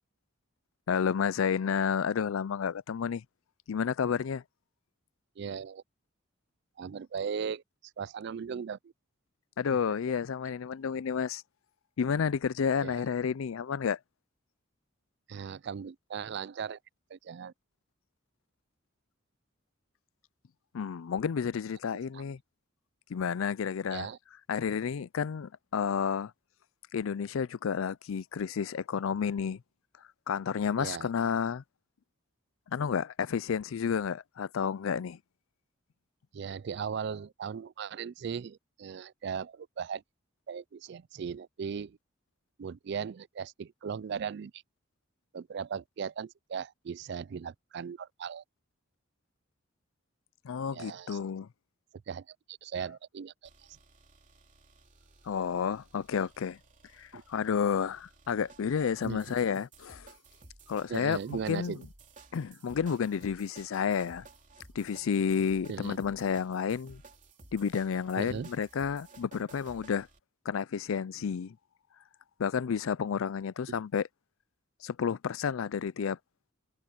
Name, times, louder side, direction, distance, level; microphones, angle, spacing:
voice 1, 0.9-3.2 3.7-4.4 9.6-11.4 12.0-14.0 20.7-22.4 23.1-24.1 24.5-26.3 26.9-29.6 30.3-31.6 32.7-35.2 50.4-51.5 55.3-56.6 57.0-60.1 60.7-61.8 62.3-64.3 64.8-67.0 67.5-70.1 70.5-71.6 72.4-74.0 74.8-76.2, left 7 dB, 80° left, 0.4 m, -31 dB
voice 2, 5.4-5.8 6.8-7.6 8.0-8.9 9.7-9.8 12.8-13.0 15.3-16.8 17.1-17.5 22.1-22.2 23.9-24.2 30.8-31.1 36.3-40.0 40.5-42.0 42.6-44.6 45.3-48.4 50.7-51.2 52.1-53.3 53.7-53.8 57.1-57.2 59.0-59.6 60.9-61.9 65.7-66.0 68.2-68.5 73.7-73.8, right 6 dB, 55° right, 0.3 m, -38 dB
sound 1, 53.4-70.2, right 3 dB, 40° right, 3.1 m, -56 dB
head